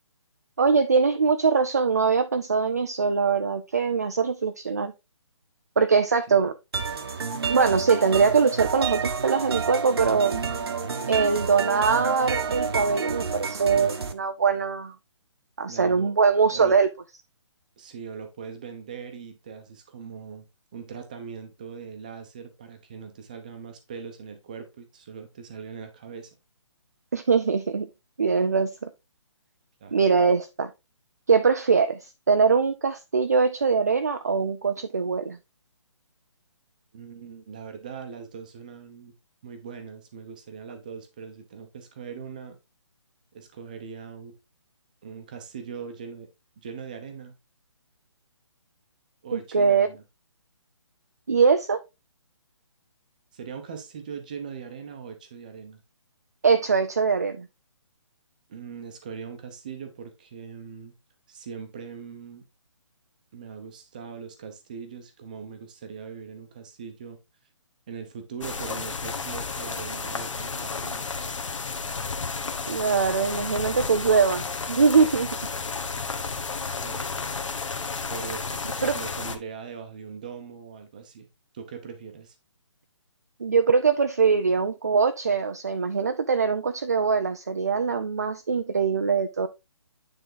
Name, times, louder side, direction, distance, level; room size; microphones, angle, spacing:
voice 1, 0.6-4.9 5.8-6.5 7.5-10.3 11.1-14.9 15.6-16.9 27.1-27.9 28.2-28.9 29.9-30.7 31.3-35.4 49.3-49.9 51.3-51.8 56.4-57.5 72.7-75.3 78.8-79.0 83.4-89.5, right 5 dB, 35° right, 0.4 m, -22 dB
sound 1, 6.7-14.1, right 5 dB, 55° right, 1.0 m, -29 dB
voice 2, 15.7-16.1 16.5-16.8 17.8-20.5 20.7-26.3 29.8-29.9 36.9-39.1 39.4-42.6 43.3-44.4 45.0-46.3 46.6-47.3 49.2-50.0 53.3-55.8 58.5-60.9 61.3-62.4 63.3-67.2 67.9-71.1 76.8-77.2 78.1-81.3 81.5-82.4, right 6 dB, 15° right, 0.8 m, -40 dB
sound 2, 68.4-79.4, left 4 dB, 90° left, 1.4 m, -32 dB
9.4 x 3.7 x 3.8 m
hypercardioid pair, 180°, 16 cm